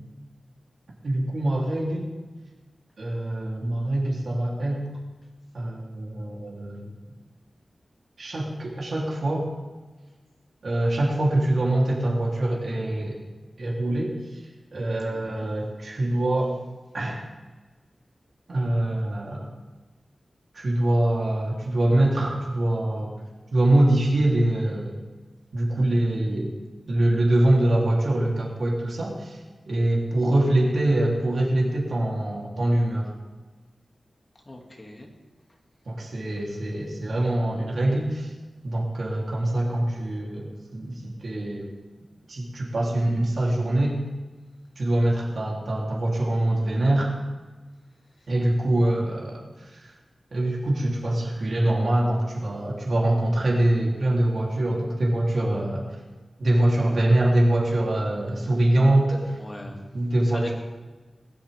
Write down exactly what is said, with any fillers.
Du coup, ma règle, euh, ma règle, ça va être euh, chaque, chaque fois, euh, chaque fois que tu dois monter ta voiture et, et rouler, euh, tu dois, euh, tu dois, tu dois mettre, tu dois, tu dois modifier les, euh, du coup les, le, le devant de la voiture, le capot et tout ça, et pour refléter, pour refléter ton, ton humeur. Ok. Donc c'est c'est- c'est vraiment une règle. Donc euh, comme ça, quand tu, si, si t'es- si tu passes une, une sale journée, tu dois mettre ta, ta, ta voiture en mode vénère, et du coup, euh, et du coup tu, tu vas circuler normal, donc tu vas, tu vas rencontrer des, plein de voitures, donc des voitures, euh, des voitures vénères, des voitures euh, souriantes, Ouais. des Ça, voitures.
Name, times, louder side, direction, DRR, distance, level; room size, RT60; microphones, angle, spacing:
voice 1, 1.0-2.1 3.0-4.8 5.5-6.9 8.2-9.5 10.6-13.2 13.6-14.4 14.7-16.6 16.9-17.2 18.5-19.5 20.5-23.2 23.5-25.0 25.5-26.5 26.9-29.4 29.7-33.1 35.9-38.3 38.6-41.7 42.3-44.0 44.8-47.1 48.3-49.9 50.3-55.9 56.4-59.4 59.9-60.5, right 1 dB, 65° right, -3 dB, 3.5 m, -24 dB
voice 2, 15.0-15.5 34.4-35.1 48.2-48.3 59.4-59.8 60.2-60.5, left 1 dB, 30° left, 0 dB, 2.5 m, -40 dB
20.5 x 12.5 x 3.7 m, 1.3 s
wide cardioid pair, 120°, 0 cm